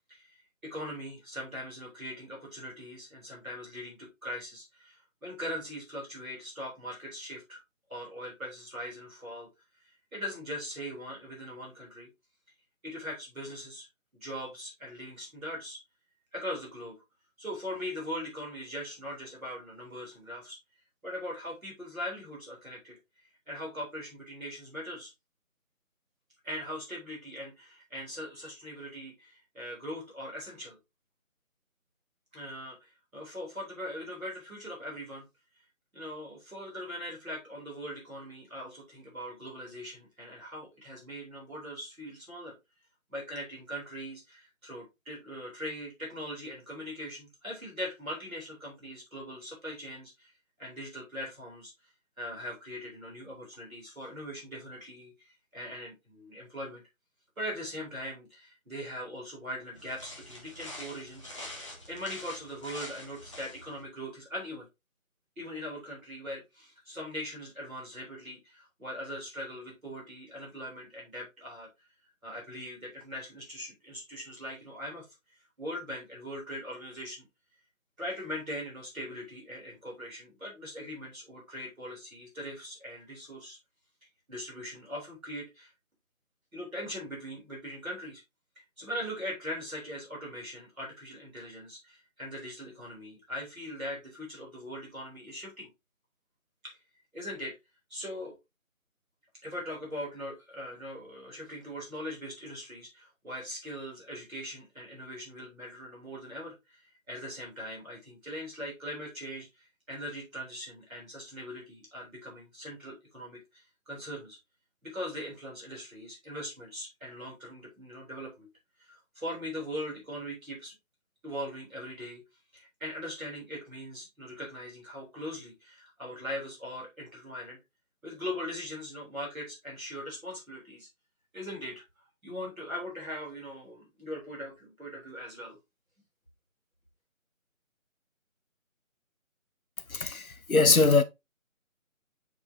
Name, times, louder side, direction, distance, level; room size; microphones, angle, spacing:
voice 1, 0.1-7.6 7.9-9.5 9.8-12.1 12.8-13.9 14.1-15.8 16.3-17.0 17.4-20.6 21.0-23.0 23.4-25.1 26.4-30.8 32.3-35.2 35.9-42.5 43.1-50.3 50.6-51.7 52.2-56.8 57.3-61.3 61.9-64.7 65.3-71.7 72.2-75.0 75.6-77.2 78.0-83.6 84.3-85.7 86.5-88.2 88.8-95.7 96.6-96.8 97.1-97.5 97.9-98.3 99.4-106.8 107.1-114.4 114.8-118.5 118.8-120.7 121.2-122.2 122.5-127.6 128.0-130.9 131.3-131.8 132.2-135.6, equal, ahead, 1.4 m, -41 dB
sound 1, 59.7-63.8, left 1 dB, 20° left, 1.4 m, -45 dB
voice 2, 139.9-141.0, left 3 dB, 80° left, 1.0 m, -22 dB
7.9 x 4.7 x 2.8 m
figure-of-eight pair, 160°, 41 cm